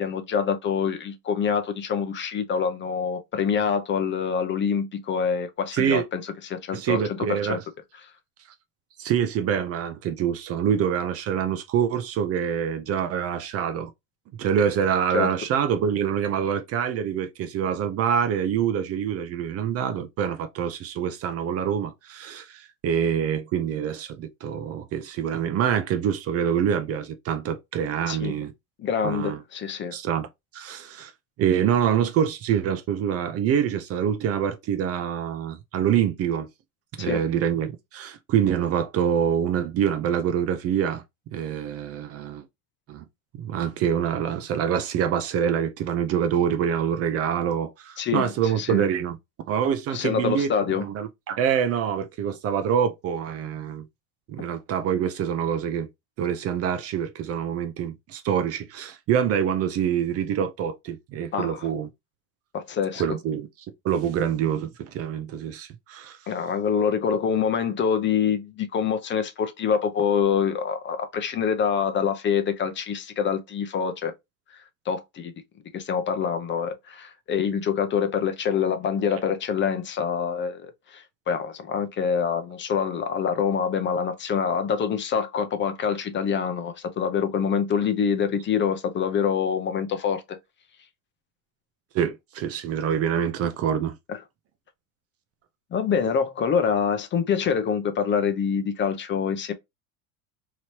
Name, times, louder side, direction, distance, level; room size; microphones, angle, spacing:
voice 1, 0.0-7.0 7.3-7.6 15.1-15.3 28.1-28.4 28.8-30.0 37.0-37.2 48.0-48.3 48.5-48.8 49.9-50.8 61.3-61.7 62.5-63.0 66.3-74.1 74.9-75.3 75.7-90.4 94.1-94.2 95.7-99.5, left 7 dB, 30° left, 0.6 m, -25 dB
voice 2, 5.7-6.0 6.7-7.6 9.0-13.9 14.4-28.5 29.0-29.4 29.9-30.3 30.5-31.1 31.4-36.5 37.0-41.0 41.3-42.4 42.9-43.1 43.3-49.2 49.5-50.5 50.8-53.9 54.3-55.9 56.2-61.9 63.0-63.5 63.8-66.2 91.9-94.0, right 8 dB, 35° right, 0.5 m, -25 dB
3.1 x 2.9 x 2.8 m
supercardioid pair, 115°, 41 cm